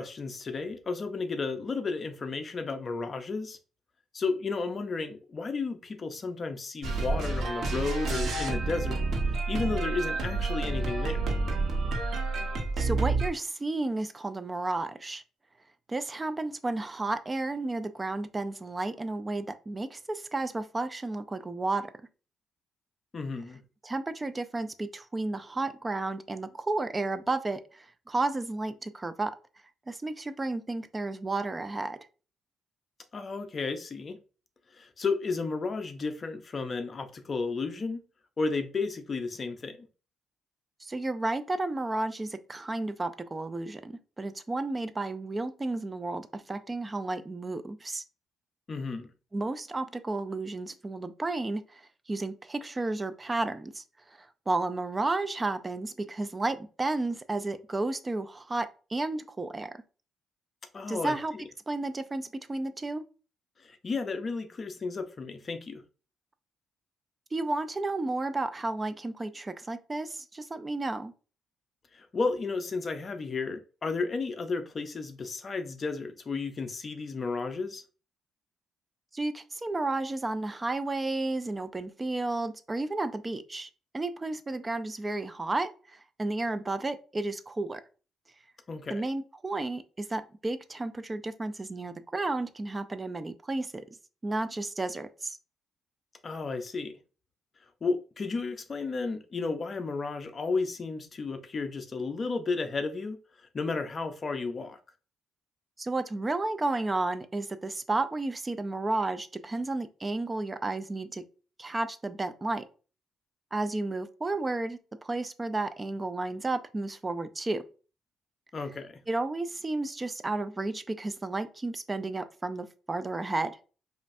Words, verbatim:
Questions today. I was hoping to get a little bit of information about mirages. So, you know, I'm wondering, why do people sometimes see water on the road or in the desert, even though there isn't actually anything there? So, what you're seeing is called a mirage. This happens when hot air near the ground bends light in a way that makes the sky's reflection look like water. Hmm. Temperature difference between the hot ground and the cooler air above it causes light to curve up. This makes your brain think there is water ahead. Oh, okay, I see. So, is a mirage different from an optical illusion, or are they basically the same thing? So you're right that a mirage is a kind of optical illusion, but it's one made by real things in the world affecting how light moves. Hmm. Most optical illusions fool the brain using pictures or patterns, while a mirage happens because light bends as it goes through hot and cool air. Does Oh, I that help see. explain the difference between the two? Yeah, that really clears things up for me. Thank you. If you want to know more about how light can play tricks like this, just let me know. Well, you know, since I have you here, are there any other places besides deserts where you can see these mirages? So you can see mirages on highways, in open fields, or even at the beach. Any place where the ground is very hot and the air above it, it is cooler. The Okay. main point is that big temperature differences near the ground can happen in many places, not just deserts. Oh, I see. Well, could you explain then, you know, why a mirage always seems to appear just a little bit ahead of you, no matter how far you walk? So, what's really going on is that the spot where you see the mirage depends on the angle your eyes need to catch the bent light. As you move forward, the place where that angle lines up moves forward too. Okay. It always seems just out of reach because the light keeps bending up from the farther ahead.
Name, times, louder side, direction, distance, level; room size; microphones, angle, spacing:
voice 1, 0.0-3.6 4.1-9.1 9.5-11.2 23.1-23.6 33.1-34.2 34.7-38.0 38.4-39.9 48.7-49.1 60.7-61.4 63.6-65.8 71.9-77.8 88.7-89.0 96.2-97.0 97.8-103.2 103.5-104.8 118.5-119.0, left 4 dB, 40° left, 0.6 m, -33 dB
sound 1, 6.8-13.3, right 3 dB, 60° right, 1.1 m, -29 dB
voice 2, 12.8-15.2 15.9-21.9 23.8-29.3 29.9-32.0 40.8-48.0 49.3-51.8 52.1-53.8 54.2-59.7 60.9-61.3 61.7-63.0 67.3-71.1 79.1-87.8 88.9-93.8 94.2-95.4 105.8-111.2 111.6-112.6 113.5-117.6 119.1-123.6, right 2 dB, 25° right, 0.4 m, -32 dB
5.1 x 2.5 x 2.5 m
cardioid pair, 90°, 0 cm